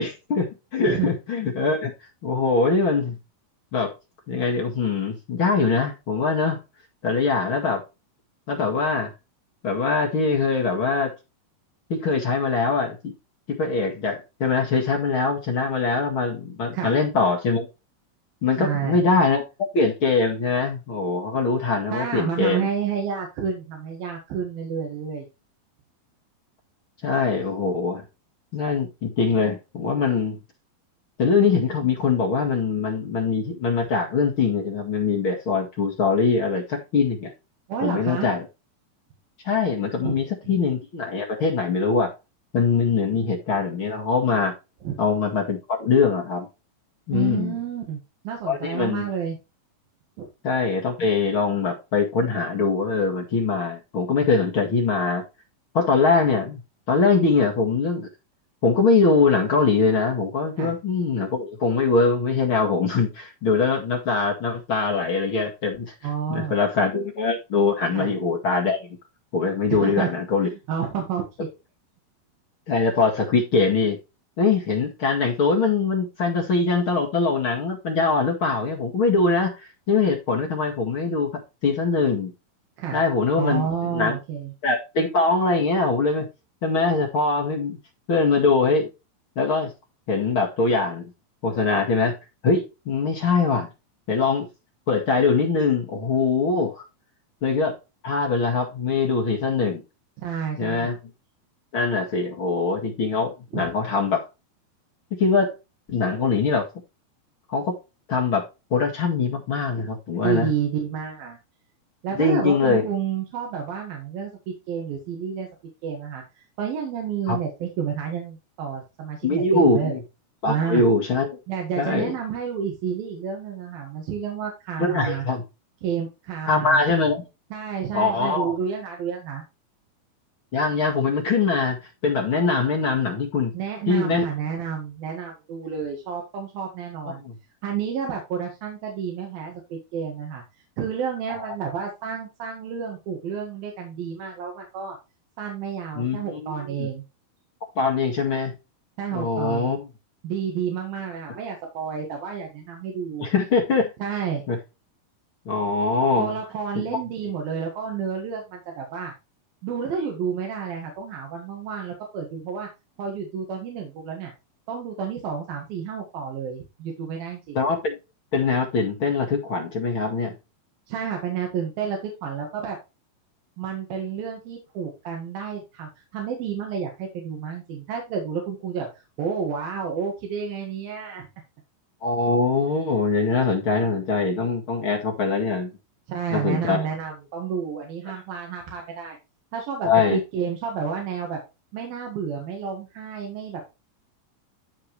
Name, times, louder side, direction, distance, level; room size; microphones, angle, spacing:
voice 1, 0.0-1.9 2.2-3.2 3.7-3.9 4.3-6.6 7.0-7.8 8.5-9.1 9.6-11.1 11.9-13.1 13.5-17.7 18.4-19.4 19.7-22.7 27.0-28.0 28.5-30.4 31.2-37.3 37.8-38.4 39.4-42.1 42.5-44.5 45.0-46.5 47.1-47.5 48.5-49.0 50.4-55.2 55.7-56.6 56.9-58.1 58.6-65.9 66.3-69.0 69.3-70.5 72.7-74.0 74.4-82.3 82.9-84.2 84.6-86.3 86.6-87.8 88.1-88.9 89.4-89.7 90.1-91.1 91.4-92.1 92.4-93.7 94.1-94.5 94.9-96.8 97.4-97.8 98.0-99.8 100.6-100.9 101.7-104.2 105.2-105.5 105.9-106.7 107.5-107.7 108.1-108.4 108.7-110.5 112.1-112.8 117.3-117.4 119.2-120.0 120.4-121.4 121.8-122.1 124.8-125.4 126.5-127.2 127.9-128.6 130.5-133.5 133.9-134.3 137.1-137.4 141.3-141.5 146.0-146.9 147.8-148.5 149.1-149.9 153.2-153.9 154.5-154.6 155.5-156.3 156.8-156.9 167.5-168.0 168.3-170.3 182.0-185.7 186.3-186.9 189.8-190.2, left 4 dB, 40° left, 2.3 m, -22 dB
voice 2, 18.6-19.0 21.9-25.3 37.7-38.3 40.0-40.2 40.4-40.5 44.8-45.0 47.1-48.0 48.3-49.4 50.2-50.3 60.6-60.7 66.0-66.6 67.9-68.1 69.7-70.1 70.4-71.3 82.8-83.0 83.3-84.5 100.2-101.0 103.5-103.7 110.2-111.4 112.0-114.3 114.7-115.5 115.8-120.0 120.5-120.8 121.5-125.3 125.8-126.8 127.5-129.4 133.5-137.2 137.6-140.4 140.8-145.0 145.4-147.0 149.0-149.7 150.2-153.3 154.0-154.4 156.2-159.1 159.6-162.7 163.0-164.3 164.7-167.6 170.9-172.8 173.6-178.9 179.2-181.3 186.1-189.2 189.5-191.4 191.7-193.7, right 7 dB, 80° right, 3.5 m, -30 dB
14.0 x 4.6 x 3.2 m
omnidirectional pair, 4.2 m